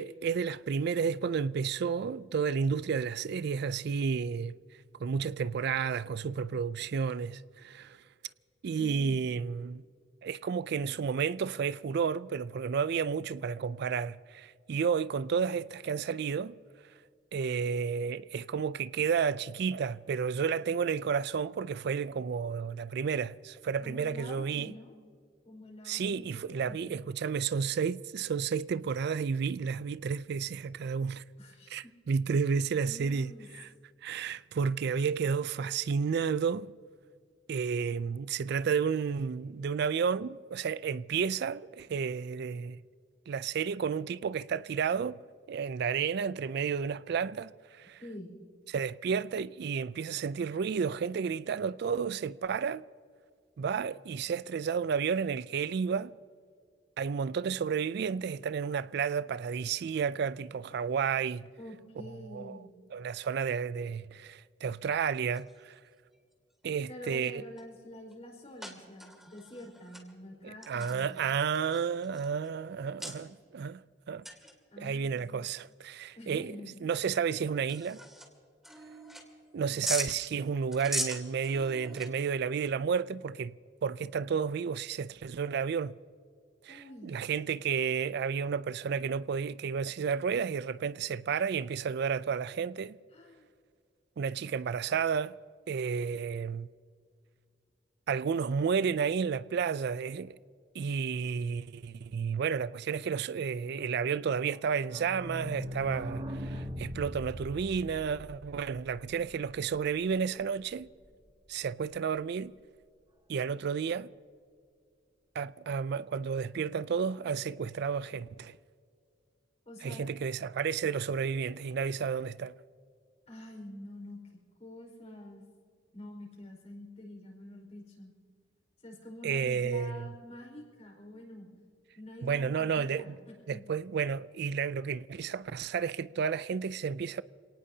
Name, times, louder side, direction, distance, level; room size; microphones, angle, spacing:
voice 1, 0.0-4.6 5.0-8.0 8.6-9.8 10.2-16.6 17.3-24.7 25.9-31.2 31.7-33.7 34.0-36.7 37.5-42.8 43.3-45.2 45.5-48.0 48.7-52.8 53.6-56.1 57.0-61.5 62.3-62.6 62.9-65.8 66.6-67.4 70.4-74.2 74.8-76.5 76.8-78.0 79.5-83.5 83.8-85.9 86.6-93.0 94.2-95.4 95.7-96.7 98.1-100.4 100.7-110.9 111.5-112.5 113.3-114.1 115.4-118.6 119.8-122.5 129.2-130.1 132.2-133.1 133.5-137.2, right 6 dB, 60° right, 0.4 m, -31 dB
voice 2, 8.7-9.3 23.8-24.9 25.4-26.9 31.4-31.9 32.5-33.5 48.0-48.3 61.6-62.7 66.9-71.2 74.7-75.4 76.1-76.8 79.7-79.9 86.7-87.2 93.1-93.4 94.4-94.5 119.6-120.1 123.3-124.2 124.6-125.4 125.9-128.1 128.8-131.5 131.9-133.6, left 1 dB, 35° left, 4.7 m, -47 dB
sound 1, 65.3-65.8 66.6-66.7 67.1-67.6 68.1-68.2 68.6-70.1 70.6-72.5 73.0-73.2 74.2-74.5 74.9-75.0 75.6-75.7 76.3-76.4 77.0-77.1 77.5-78.3 78.6-79.5 79.8-80.1 80.7-82.4, equal, ahead, 2.4 m, -39 dB
sound 2, 104.5-110.1 110.4-110.5 110.7-110.8 111.1-111.2, equal, 30° right, 1.3 m, -41 dB
27.5 x 18.5 x 2.8 m
head